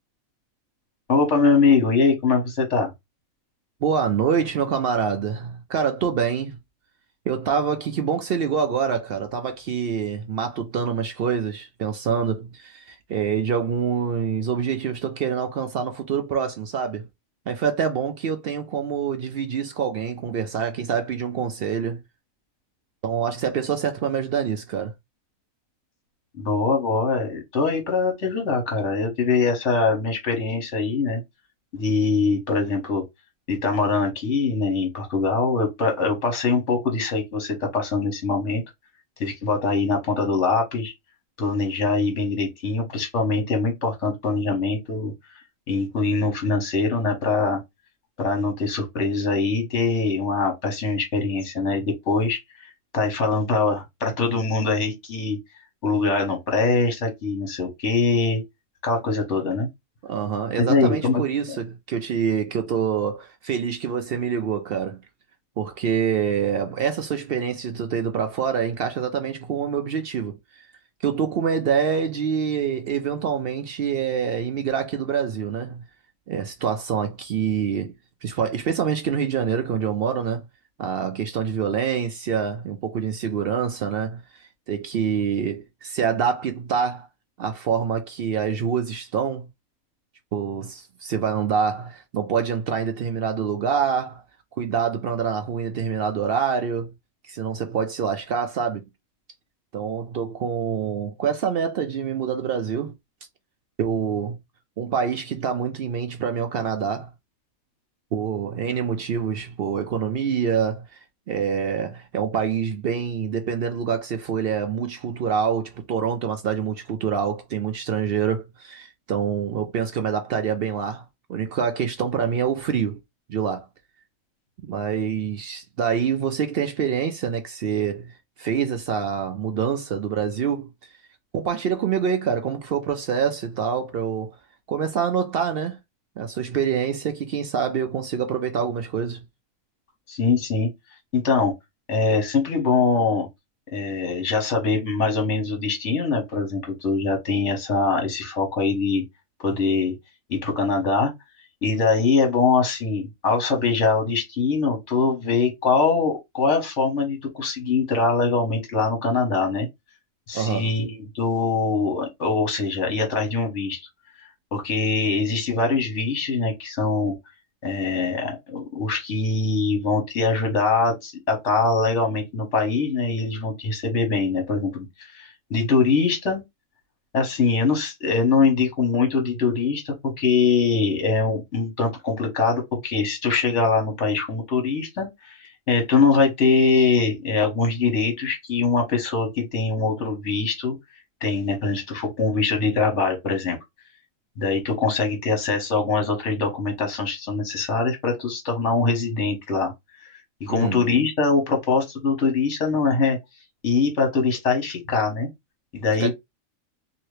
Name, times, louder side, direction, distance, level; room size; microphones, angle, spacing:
voice 1, 1.1-2.9 26.4-31.2 31.7-33.0 33.5-38.6 39.2-40.9 41.4-45.1 45.7-47.6 48.2-55.4 55.8-58.4 58.8-59.7 60.5-61.2 140.1-140.7 141.1-141.5 141.9-143.3 143.7-149.0 149.4-149.9 150.3-151.1 151.6-159.7 160.3-163.9 164.5-167.1 167.6-176.4 177.1-190.7 191.2-193.6 194.4-199.7 200.4-203.2 203.6-205.3 205.7-206.1, left 4 dB, 60° left, 1.4 m, -23 dB
voice 2, 3.8-6.6 7.3-17.1 17.5-22.0 23.0-24.9 60.0-65.0 65.6-70.7 71.0-75.8 76.3-77.9 78.2-80.4 80.8-87.1 87.4-89.5 90.3-94.2 94.6-96.9 97.2-98.8 99.7-102.9 103.8-104.4 104.8-107.1 108.1-111.0 111.3-121.0 121.3-123.0 123.3-123.7 124.6-130.9 131.3-134.3 134.7-135.8 136.2-139.2 160.3-160.7 200.5-200.9 206.0-206.1, right 7 dB, 65° right, 0.6 m, -26 dB
2.8 x 2.8 x 3.1 m
omnidirectional pair, 1.4 m